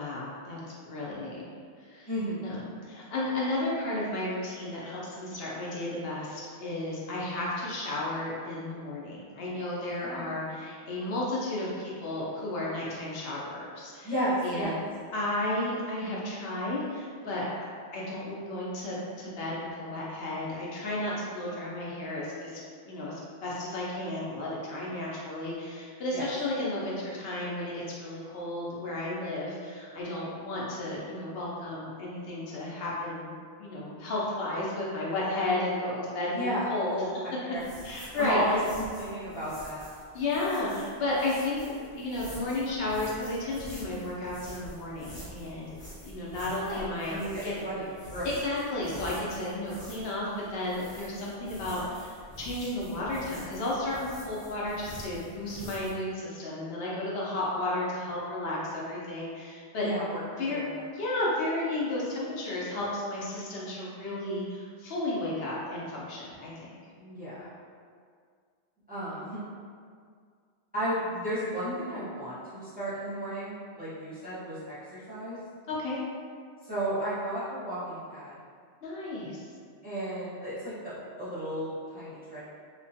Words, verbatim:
Wow, that's really neat. Mhm. No. An another part of my routine that helps me start my day the best is I have to shower in the morning. I know there Okay. are a multitude of people who are nighttime showerers, Yes, and yes. I I have tried, but I don't like going to to bed with a wet head. I try not to blow dry my hair as as you know, as best as I can, let it dry naturally. But especially Yes. like in the winter time when it gets really cold where I live, I don't want to, you know, welcome anything to happen, you know, health wise with my wet head and going to bed being Yeah, cold. cold wet hair. I'm Right. always complaining about that. Yeah, but I think, you know, the morning showers, because I tend to do my workouts in the morning, and, you know, not only am I Everything gets get ready first. exactly, so I get to, you know, clean off, but then there's something about changing the water temp, because I'll start with cold water just to boost my immune system, and then I go to the hot water to help relax everything. But Yeah, work your var way up. yeah, varying those temperatures helps my system to really fully wake up and function, I think. Yeah. Um, I w there's one thing I want to start in the morning, like you said, was exercise. Okay, So, I got a walking pad, nice. and it's like a a little tiny tread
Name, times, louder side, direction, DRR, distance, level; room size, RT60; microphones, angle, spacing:
voice 1, 0.0-1.4 1.8-2.1 2.4-14.1 14.4-14.8 15.1-17.5 17.9-33.3 33.6-37.0 37.8-38.4 40.1-45.7 46.0-47.6 48.2-59.9 60.4-60.6 60.9-66.7 75.7-76.0 78.8-79.5, left 2 dB, 65° left, -5 dB, 0.8 m, -33 dB
voice 2, 2.1-2.6 9.9-10.4 14.0-14.7 26.1-26.3 36.3-37.6 38.2-39.8 46.7-46.8 47.1-48.3 59.7-60.9 67.0-67.5 68.9-69.4 70.7-75.4 76.7-78.3 79.8-82.5, equal, 10° right, -12 dB, 0.6 m, -33 dB
sound 1, 37.5-55.9, equal, 20° left, 0.9 m, -47 dB
2.9 x 2.1 x 2.6 m, 2.1 s
omnidirectional pair, 1.1 m